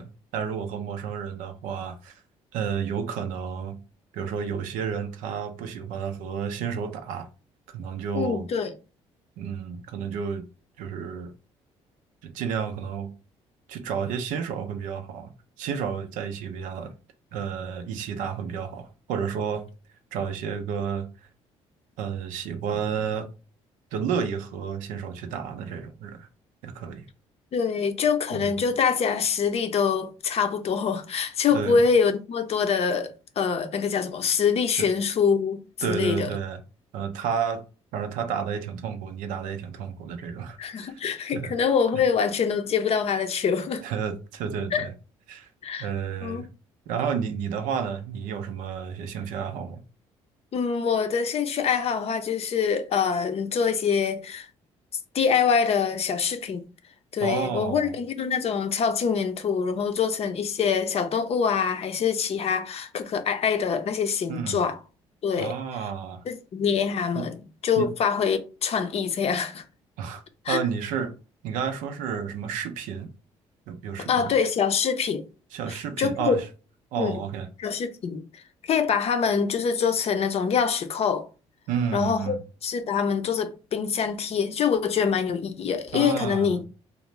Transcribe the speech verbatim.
但如果和陌生人的话，呃，有可能，比如说有些人他不喜欢和新手打，可能嗯，就，对。嗯，可能就就是就尽量可能去找一些新手会比较好，新手在一起比较，呃，一起打会比较好，或者说找一些个，呃，喜欢就乐意和新手去打的这种人也可以。对，就可能就大家实力都差不多，就不对会有那么多的呃，那个叫什么实力对悬殊之对对对，类的。呃，他反正他打的也挺痛苦，你打的也挺痛苦的这种，对可能我对，会完全都接不到他的球。对对对，呃，嗯。然后你你的话呢，你有什么一些兴趣爱好吗？嗯，我的兴趣爱好的话，就是呃，做一些 D I Y 的小饰品。对，我会哦用那种超轻粘土，然后做成一些小动物啊，还是其他可可爱爱的那些形嗯状。对，啊，捏它们，就你发挥创意这样。啊，你是你刚才说是什么视频？有有什啊，么对，小饰品。小视就是频啊？是哦嗯，，OK，小饰品可以把它们就是做成那种钥匙扣，然后或者嗯嗯是把它们做成冰箱贴，就我觉得蛮有意义的，因为可能啊，你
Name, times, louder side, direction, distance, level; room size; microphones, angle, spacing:
voice 1, 0.0-2.2 2.5-3.8 4.1-7.3 7.7-8.5 9.4-10.5 10.8-11.3 12.2-13.1 13.7-15.3 15.6-16.9 17.3-19.7 20.1-21.1 22.0-23.3 23.9-26.3 26.6-27.0 28.3-28.6 31.5-31.8 34.8-34.9 35.8-36.6 36.9-37.6 37.9-41.0 41.3-41.5 43.8-44.9 45.3-45.5 45.8-46.5 46.9-49.8 57.2-58.0 64.3-64.6 65.4-66.2 67.1-67.3 67.8-67.9 70.0-71.2 71.4-73.1 73.7-74.3 75.5-76.5 76.9-77.5 81.7-82.4 85.9-86.5, right 7 dB, 80° right, 0.5 m, -31 dB
voice 2, 8.1-8.7 27.5-36.3 40.6-43.8 44.7-44.9 45.6-45.9 46.2-46.4 50.5-54.5 55.1-56.6 57.1-64.8 65.2-65.5 66.3-67.4 67.6-69.6 70.5-70.6 74.1-75.3 75.7-76.4 77.0-77.2 77.6-78.2 78.7-81.3 81.9-82.4 82.6-86.6, left 6 dB, 50° left, 0.5 m, -25 dB
2.5 x 2.0 x 3.0 m
supercardioid pair, 65°, 13 cm